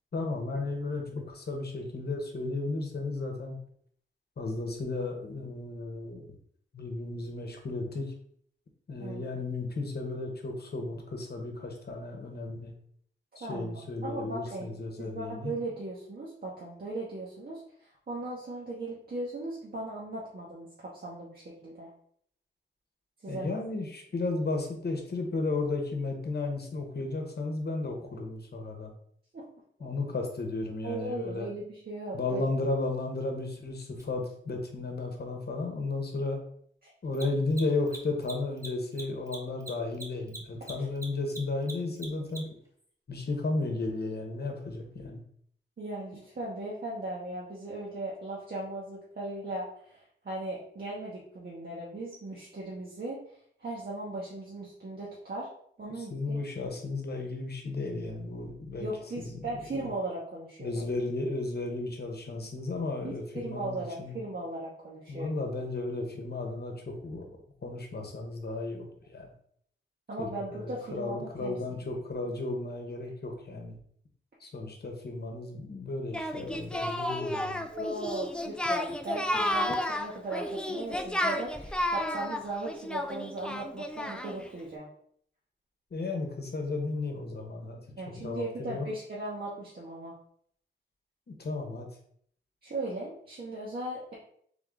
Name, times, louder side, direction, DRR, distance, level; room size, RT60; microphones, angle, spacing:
voice 1, 0.1-3.6 4.4-6.2 6.7-8.1 8.9-12.7 13.3-15.6 23.3-28.9 29.8-31.5 32.1-36.4 37.0-42.5 43.1-45.2 55.9-58.9 59.2-59.9 60.6-64.2 65.1-67.3 67.6-69.3 70.2-73.8 74.4-77.7 85.9-88.9 91.3-91.9, left 3 dB, 55° left, 3 dB, 1.0 m, -34 dB
voice 2, 13.4-13.7 14.0-14.7 15.0-17.6 18.1-21.9 23.2-23.6 29.3-29.4 30.8-32.4 45.8-53.2 53.6-55.5 55.8-56.4 58.8-60.9 63.0-65.3 70.1-71.6 77.7-84.9 88.0-90.1 92.6-94.1, right 2 dB, 50° right, -5 dB, 1.0 m, -37 dB
Mechanisms, 34.0-34.1 37.0-42.7, right 2 dB, 15° right, 0.9 m, -43 dB
Singing, 76.1-84.5, left 1 dB, 5° left, 0.3 m, -32 dB
3.7 x 3.6 x 3.7 m, 0.64 s
wide cardioid pair, 120°, 20 cm